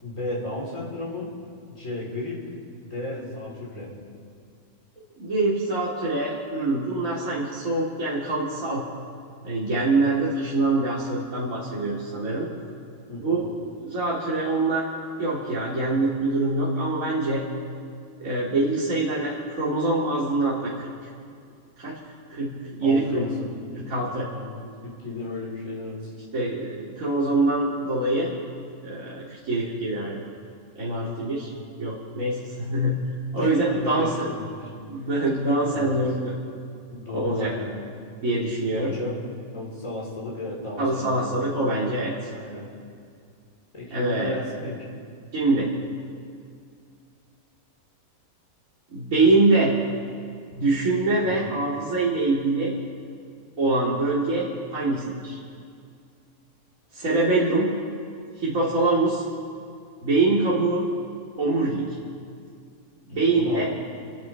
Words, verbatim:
B. Down sendromu. C. Grip. D. Zatürre. Grip, zatüre, hmm, bunlar sanki soğuk yani kalıtsal e, genlerde taşınan bir hastalıktan bahsediyoruz sanırım. Bu zatüre onlar yok ya, genlik bir durum yok ama bence e, belli sayıda yani kromozom azlığından hatta kırk, kaç? kırk yedi kromozom, kırk altı. kırk yedi öyle bir şeyler arası. İşte kromozomdan dolayı e, kırk yedi kırk yedi yani. En artı bir yok, neyse. O yüzden dans dans sendromu olacak diye düşünüyorum. Kalıtsal hastalık, evet. Kalıtsal hastalık o bence, evet. Peki, evet. Şimdi beyinde düşünme ve hafıza ile ilgili olan bölge hangisidir? Cerebellum, hipotalamus, beyin kabuğu, omurilik. Beyinde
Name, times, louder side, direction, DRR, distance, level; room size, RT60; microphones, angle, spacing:
voice 1, 0.0-1.3 1.7-2.4 2.8-3.9 13.1-13.4 22.8-23.8 24.3-24.5 24.8-26.1 31.0-31.3 33.3-34.7 35.7-35.9 36.9-37.7 38.7-39.2 39.5-41.5 42.3-42.7 43.7-44.9 51.2-51.5 63.1-63.7, left 2 dB, 60° left, -4 dB, 4.3 m, -34 dB
voice 2, 5.2-8.8 9.4-12.5 13.2-13.4 13.8-14.9 15.2-17.4 18.2-20.9 21.8-22.0 22.3-23.2 23.8-24.3 26.3-28.3 28.8-30.2 30.7-31.5 31.8-33.1 33.3-34.3 34.8-36.3 37.1-37.5 38.2-38.9 40.8-42.1 43.9-44.4 45.3-45.7 48.9-49.8 50.5-52.7 53.6-55.4 56.9-57.7 58.4-59.2 60.0-60.9 61.4-61.9 63.1-63.7, right 2 dB, 60° right, -7 dB, 2.8 m, -24 dB
30.0 x 10.0 x 4.6 m, 2.3 s
omnidirectional pair, 1.6 m